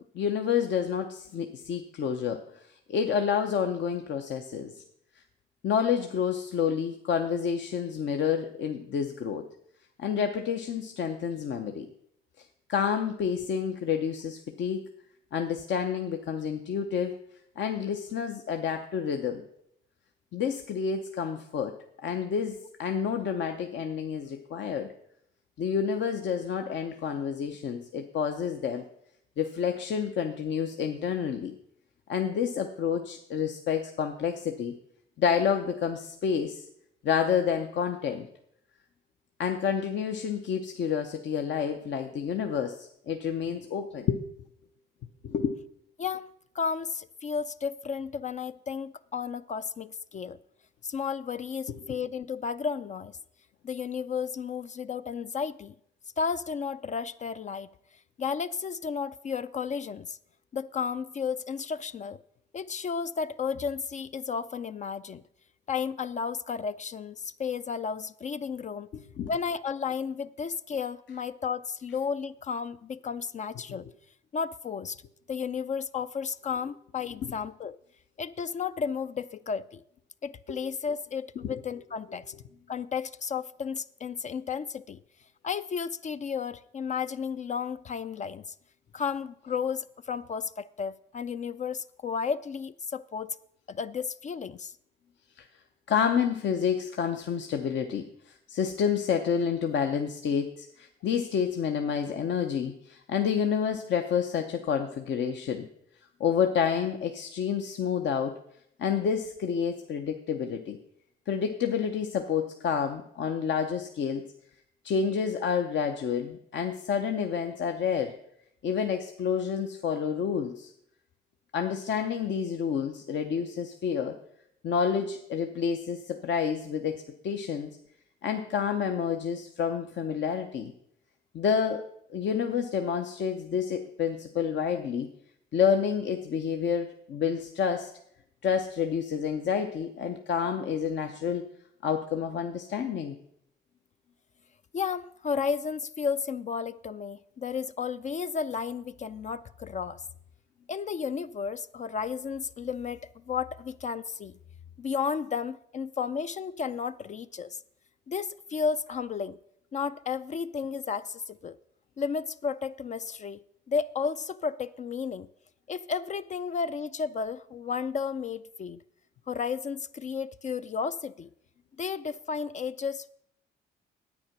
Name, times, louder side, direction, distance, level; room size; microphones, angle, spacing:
voice 1, 0.1-4.8 5.2-5.3 5.6-9.5 10.0-11.9 12.4-14.8 15.3-17.1 17.6-19.4 20.3-21.8 22.0-24.9 25.6-28.9 29.4-31.5 32.1-34.7 35.2-36.7 37.0-38.3 39.4-44.2 45.2-45.6 51.7-51.8 68.9-69.3 80.5-80.6 81.4-81.6 95.4-95.5 95.9-105.7 106.2-108.4 108.8-110.8 111.3-114.3 114.8-118.2 118.6-120.7 121.5-124.2 124.6-127.7 128.2-130.7 131.3-131.8 132.1-135.1 135.5-137.9 138.4-141.5 141.8-143.1, left 7 dB, 65° left, 0.8 m, -29 dB
voice 2, 46.0-46.3 46.5-50.4 50.8-53.2 53.6-55.7 56.2-57.7 58.2-60.2 60.5-62.2 62.5-65.2 65.7-68.9 69.3-73.9 74.3-75.0 75.3-77.8 78.2-79.8 80.2-82.3 82.7-85.0 85.4-88.5 88.9-93.4 93.7-94.7 144.7-150.0 150.7-154.4 154.8-157.6 158.1-159.4 159.7-161.6 162.0-165.3 165.7-168.8 169.3-171.3 171.8-173.1, left 6 dB, 40° left, 0.4 m, -33 dB
9.7 x 8.7 x 5.9 m
cardioid pair, 90°, 20 cm